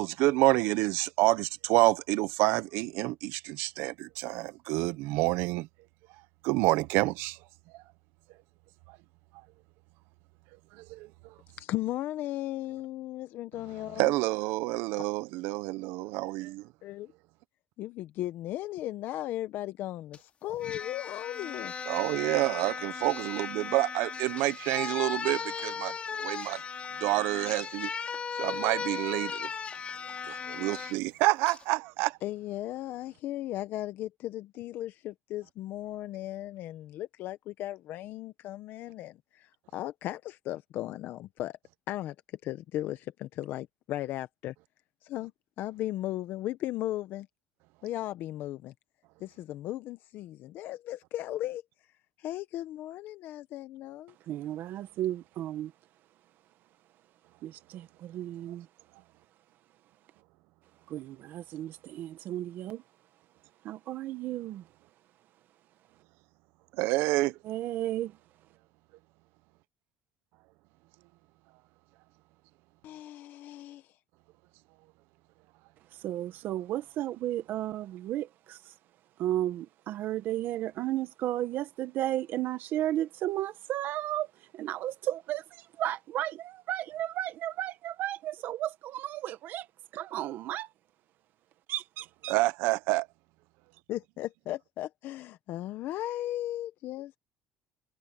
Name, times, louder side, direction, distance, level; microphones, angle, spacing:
voice 1, 0.0-5.7 6.4-7.4 8.9-9.0 10.7-11.1 14.0-16.7 21.9-25.9 26.2-26.6 27.0-27.9 28.3-29.5 30.3-32.2 66.8-67.4 92.3-93.1, right 20 dB, 80° right, 0.8 m, -28 dB
voice 2, 11.6-14.1 16.8-17.1 17.8-21.7 32.2-41.6 41.9-42.1 42.4-44.5 45.0-45.3 45.6-47.3 47.8-48.7 49.2-51.6 52.2-54.1 72.8-73.9 93.9-97.2, left 14 dB, 65° left, 1.0 m, -36 dB
sound 1, 20.1-20.2 20.6-31.0 31.5-31.6, left 6 dB, 35° left, 2.4 m, -37 dB
voice 3, 54.3-55.7 57.4-58.7 60.9-62.8 63.6-64.6 67.4-68.1 76.0-78.6 79.2-84.3 84.5-85.4 85.8-89.7 89.9-90.7 91.7-92.3, right 13 dB, 65° right, 1.3 m, -33 dB
cardioid pair, 110°, 4 cm